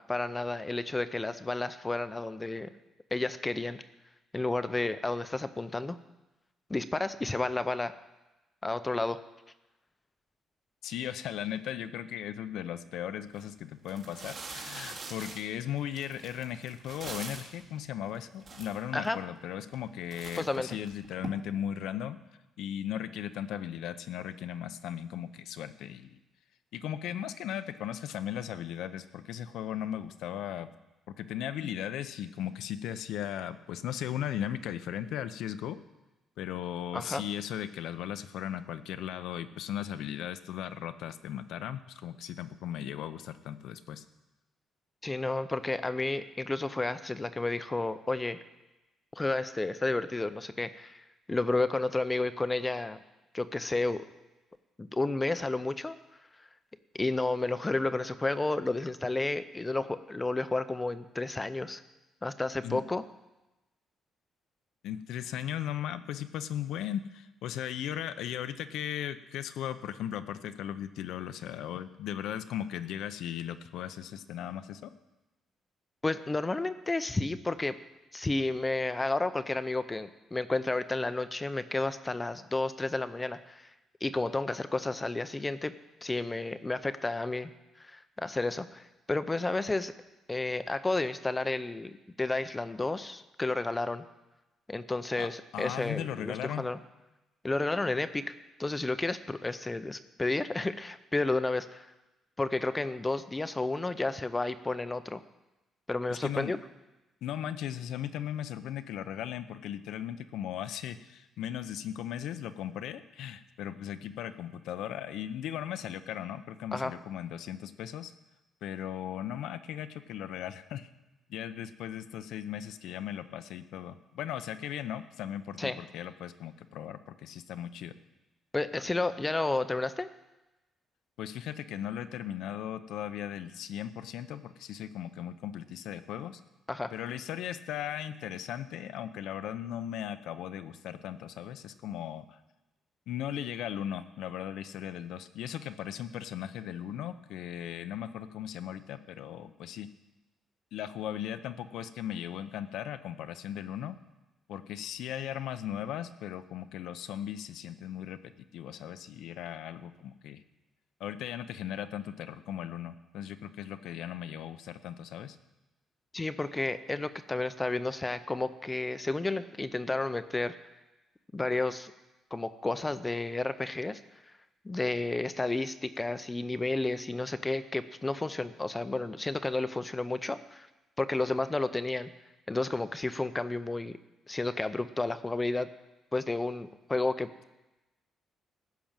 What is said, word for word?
para nada el hecho de que las balas fueran a donde ellas querían, en lugar de a donde estás apuntando. Disparas y se va la bala a otro lado. Sí, o sea, la neta, yo creo que eso es de las peores cosas que te pueden pasar. Porque es muy R N G el juego, o N R G, ¿cómo se llamaba eso? La verdad no me acuerdo, pero es como que sí es literalmente muy random y no requiere tanta habilidad, sino requiere más también como que suerte y, y como que más que nada te conozcas también las habilidades, porque ese juego no me gustaba, porque tenía habilidades y como que sí te hacía, pues no sé, una dinámica diferente al C S G O. Pero Ajá. sí, eso de que las balas se fueran a cualquier lado y pues unas habilidades todas rotas te mataran, pues como que sí tampoco me llegó a gustar tanto después. Sí, no, porque a mí incluso fue Astrid la que me dijo, oye, juega este, está divertido, no sé qué. Lo probé con otro amigo y con ella, yo qué sé, u- un mes a lo mucho. Y no, me enojé horrible con ese juego, lo desinstalé y no lo, ju- lo volví a jugar como en tres años. Hasta hace Pues poco. en tres años nomás, pues sí pasa un buen. O sea, y ahora, y ahorita qué, qué has jugado, por ejemplo, aparte de Call of Duty LOL, o sea, o de verdad es como que llegas y lo que juegas es este nada más eso. Pues normalmente sí, porque si me agarro a cualquier amigo que me encuentre ahorita en la noche, me quedo hasta las dos, tres de la mañana. Y como tengo que hacer cosas al día siguiente, sí me, me afecta a mí hacer eso. Pero pues a veces eh, acabo de instalar el Dead Island dos que lo regalaron. Entonces, Ah, ah, ¿dónde ese lo lo estoy regalaron? jugando. Y lo regalaron en Epic. Entonces, si lo quieres pr- este, despedir, pídelo de una vez. Porque creo que en dos días o uno ya se va y ponen otro. Pero me Es que no, sorprendió. no manches, o sea, a mí también me sorprende que lo regalen porque literalmente como hace menos de cinco meses lo compré, pero pues aquí para computadora y digo, no me salió caro, ¿no? Creo que me salió Ajá. como en doscientos pesos, pero no más, qué gacho que lo regalaron. Ya después de estos seis meses que ya me lo pasé y todo. Bueno, o sea, qué bien, ¿no? Pues también por Sí. ti, porque ya lo puedes como que probar porque sí está muy chido. Pues, eh, ¿sí lo, ya lo terminaste? Pues fíjate que no lo he terminado todavía del cien por ciento porque sí soy como que muy completista de juegos, pero Ajá. la historia está interesante, aunque la verdad no me acabó de gustar tanto, ¿sabes? Es como... No le llega al uno, la verdad, la historia del dos. Y eso que aparece un personaje del uno que no me acuerdo cómo se llama ahorita, pero pues sí. La jugabilidad tampoco es que me llegó a encantar a comparación del uno porque sí hay armas nuevas, pero como que los zombies se sienten muy repetitivos, ¿sabes? Y era algo como que ahorita ya no te genera tanto terror como el uno. Entonces yo creo que es lo que ya no me llegó a gustar tanto, ¿sabes? Sí, porque es lo que también estaba viendo. O sea, como que según yo le intentaron meter varios como cosas de R P Gs, de estadísticas y niveles y no sé qué, que pues, no funcionó. O sea, bueno, siento que no le funcionó mucho porque los demás no lo tenían. Entonces como que sí fue un cambio muy, siento que abrupto a la jugabilidad, pues de un juego que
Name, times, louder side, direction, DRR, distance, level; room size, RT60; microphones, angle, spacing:
voice 1, 0.0-2.7 3.1-3.8 4.3-6.0 6.7-7.9 8.6-9.2 18.9-19.2 20.4-20.8 36.9-37.2 45.0-48.4 49.2-53.0 53.3-54.0 54.8-56.0 56.9-61.8 62.2-63.0 76.0-77.7 78.1-83.7 84.0-85.7 86.0-87.5 87.8-89.9 90.3-94.0 94.7-96.8 97.4-98.2 98.6-101.9 102.4-105.2 105.9-106.6 116.7-116.9 125.6-125.8 128.5-130.1 136.7-136.9 166.1-170.5 171.3-171.9 172.3-174.0 174.6-180.7 181.0-182.1 182.5-183.9 184.3-185.7 186.1-187.3, left 2 dB, 15° left, 12 dB, 0.5 m, -31 dB
voice 2, 10.8-22.2 22.6-26.2 26.7-30.7 31.1-35.8 36.4-44.0 62.6-62.8 64.8-74.9 95.2-95.3 95.5-96.6 106.1-106.5 107.2-118.1 118.6-120.9 121.3-127.9 131.2-136.4 136.9-142.4 143.1-149.9 150.7-154.0 154.5-160.4 161.0-165.4, left 10 dB, 85° left, 11 dB, 0.6 m, -37 dB
sound 1, 13.3-13.4 13.9-17.6 18.2-18.3 18.4-19.1 19.6-19.9 20.1-21.3, right 4 dB, 50° right, 2.2 m, -43 dB
15.0 x 6.1 x 8.8 m, 1.0 s
cardioid pair, 125°, 0 cm